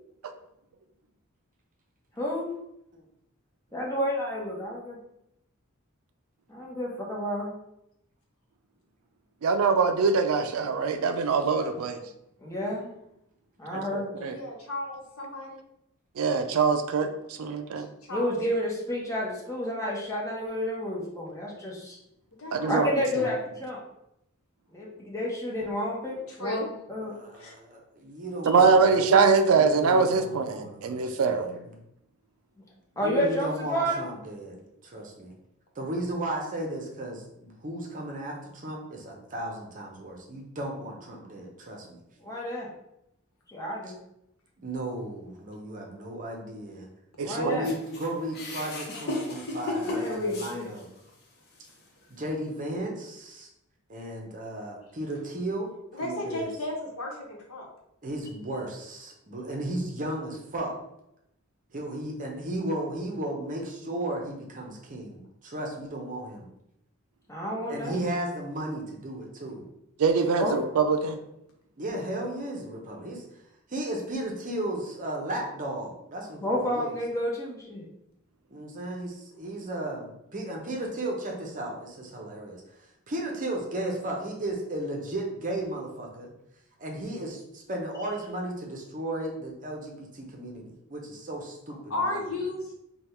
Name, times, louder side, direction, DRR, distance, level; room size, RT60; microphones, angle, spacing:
voice 1, 2.2-2.5 3.7-5.0 6.5-7.5 12.4-12.9 13.6-14.2 18.1-22.0 22.7-23.8 24.7-27.1 28.5-28.6 33.0-34.0 42.2-42.7 43.5-44.0 47.2-47.7 49.8-50.6 67.3-68.0 70.4-70.5 76.4-77.8, equal, 15° left, -4 dB, 1.0 m, -30 dB
voice 2, 9.4-12.0 13.7-14.4 16.2-17.1 17.4-17.9 22.5-22.9 28.5-31.6 47.2-47.6 70.0-71.2, right 5 dB, 75° right, 8 dB, 0.4 m, -23 dB
voice 3, 14.2-15.6 17.8-18.3 22.4-22.8 23.1-23.3 26.3-26.7 27.4-27.5 55.9-57.6 91.9-92.6, left 2 dB, 80° left, -1 dB, 1.0 m, -34 dB
voice 4, 27.0-29.2 29.5-31.8 32.9-35.3 35.7-42.0 44.6-46.9 47.3-50.9 52.1-53.5 53.9-55.7 56.0-56.5 58.0-60.7 61.7-66.5 67.7-69.6 71.8-73.2 73.7-77.0 78.5-86.3 86.8-92.2, right 1 dB, 40° right, 0 dB, 0.8 m, -35 dB
sound 1, 47.6-51.1 51.6-51.7 52.7-52.8, left 2 dB, 50° left, 0.8 m, -34 dB
3.5 x 2.3 x 4.3 m, 0.81 s
head